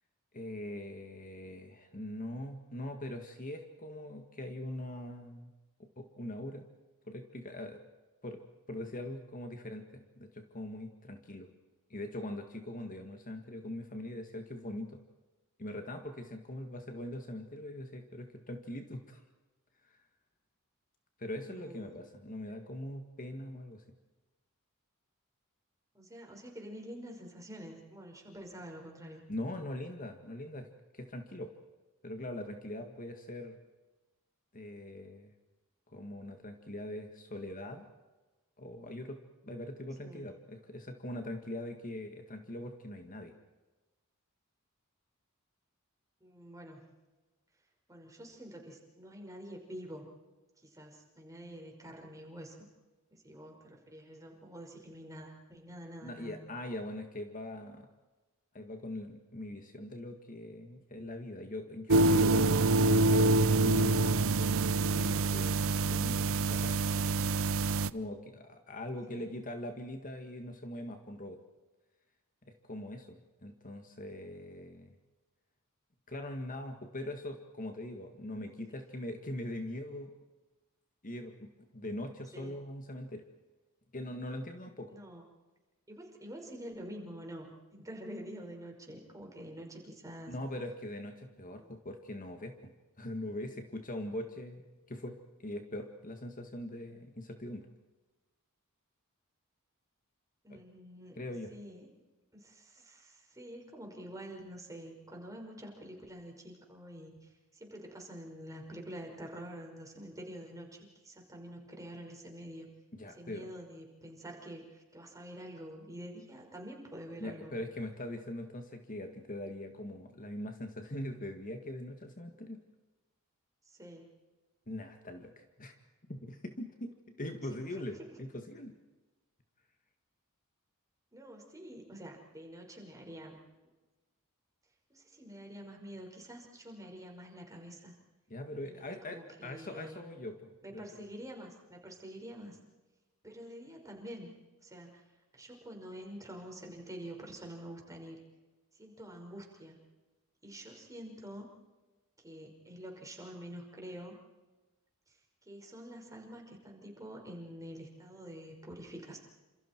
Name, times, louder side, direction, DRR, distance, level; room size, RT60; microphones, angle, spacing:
voice 1, 0.3-5.5 5.8-6.7 7.1-7.8 8.2-8.4 8.7-11.5 11.9-15.0 15.6-19.2 19.8-20.0 21.2-23.8 29.3-30.7 30.9-31.5 32.0-33.6 34.5-35.3 35.9-37.9 38.6-43.3 56.0-57.9 58.5-62.5 63.6-64.3 64.7-66.9 67.8-71.4 72.6-74.9 76.1-80.1 81.0-83.2 83.9-85.0 90.3-97.7 100.5-100.6 101.2-101.5 112.9-113.5 117.2-122.6 124.7-125.8 126.1-128.8 138.3-140.8, left 1 dB, 40° left, 5 dB, 1.9 m, -42 dB
voice 2, 21.4-21.9 25.9-29.2 40.0-40.3 46.2-46.9 47.9-50.1 50.6-52.7 53.1-56.4 69.1-69.3 82.3-82.6 84.9-85.2 85.9-90.3 91.6-91.7 100.4-101.2 101.5-101.9 102.3-112.7 113.0-117.6 123.6-124.1 127.9-128.0 131.1-133.4 134.9-138.0 138.6-138.7 139.1-140.0 140.6-142.6 143.2-144.3 144.6-145.0 145.3-148.2 148.7-149.8 150.4-151.5 152.2-154.1 155.1-159.2, equal, 15° right, 1 dB, 5.7 m, -47 dB
sound 1, 61.9-67.9, right 2 dB, 65° right, 0.7 m, -26 dB
29.0 x 27.5 x 4.7 m, 1.2 s
head